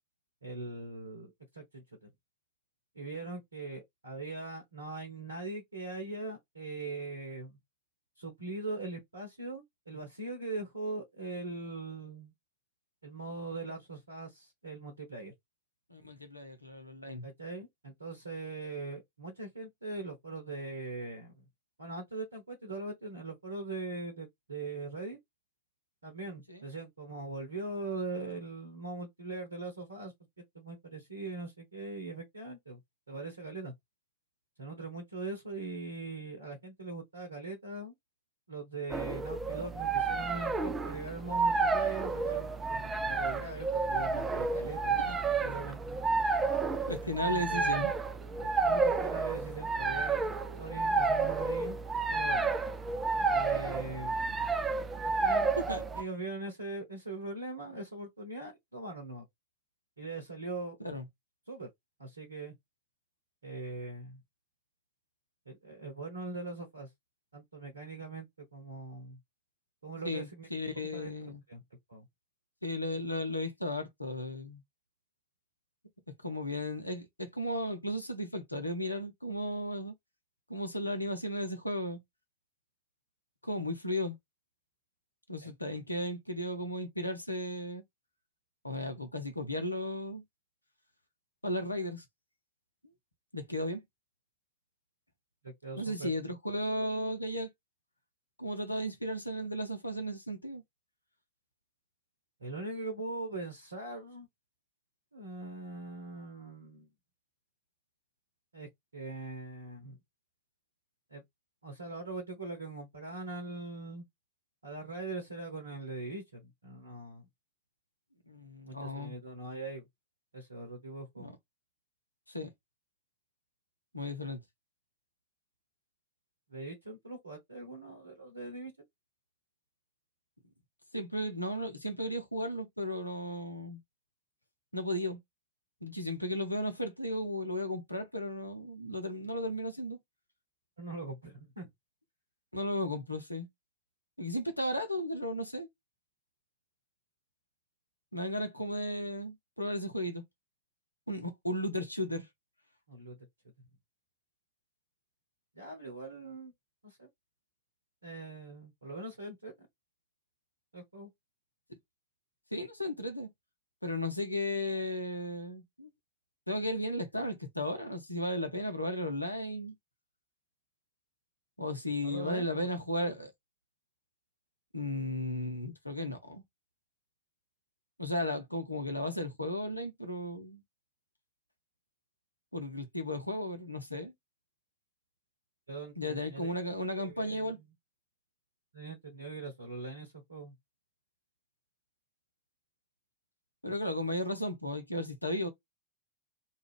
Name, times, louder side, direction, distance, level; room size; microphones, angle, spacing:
voice 1, 0.4-2.1 2.9-7.6 8.2-12.3 13.0-15.3 17.2-21.4 21.8-25.2 26.0-30.1 30.5-32.8 33.1-33.7 34.6-37.9 38.5-45.0 45.4-46.0 47.0-47.9 48.4-50.3 50.6-51.8 52.1-52.5 53.3-54.5 55.0-55.5 55.9-59.3 60.0-60.8 61.5-61.7 62.0-62.5 63.4-64.2 65.5-66.9 67.3-69.2 69.8-70.5 70.8-71.1 71.5-71.6 71.9-72.1 85.4-85.5 95.4-96.1 102.4-104.3 105.1-106.9 108.5-110.0 111.1-111.2 111.6-114.1 114.6-117.3 118.7-119.9 120.3-121.3 126.5-128.7 140.8-141.7 152.9-153.2 155.5-156.5 156.8-157.1 158.0-159.7 160.7-161.1 172.0-172.7 185.7-186.5 187.0-187.6 188.7-190.5, right 3 dB, 75° right, 0.8 m, -41 dB
voice 2, 15.9-17.3 26.5-26.6 45.0-45.2 46.9-47.9 55.6-55.8 60.8-61.0 70.0-71.4 72.6-74.6 76.2-79.9 80.5-82.0 83.4-84.2 85.3-87.8 88.6-90.2 91.4-92.0 93.3-93.8 95.8-97.5 98.4-100.6 118.3-119.1 121.2-121.3 122.3-122.5 123.9-124.4 130.9-133.8 134.7-135.2 135.8-140.0 142.5-143.5 144.2-145.7 148.1-150.2 151.1-152.3 162.5-163.3 163.8-165.9 166.5-169.7 171.6-173.3 174.7-176.4 178.0-180.6 182.5-184.1 186.0-187.6 193.6-195.5, left 1 dB, 85° left, 0.7 m, -35 dB
sound 1, 38.9-56.0, right 4 dB, 15° right, 0.4 m, -30 dB
2.4 x 2.3 x 3.3 m
figure-of-eight pair, 90°, 0 cm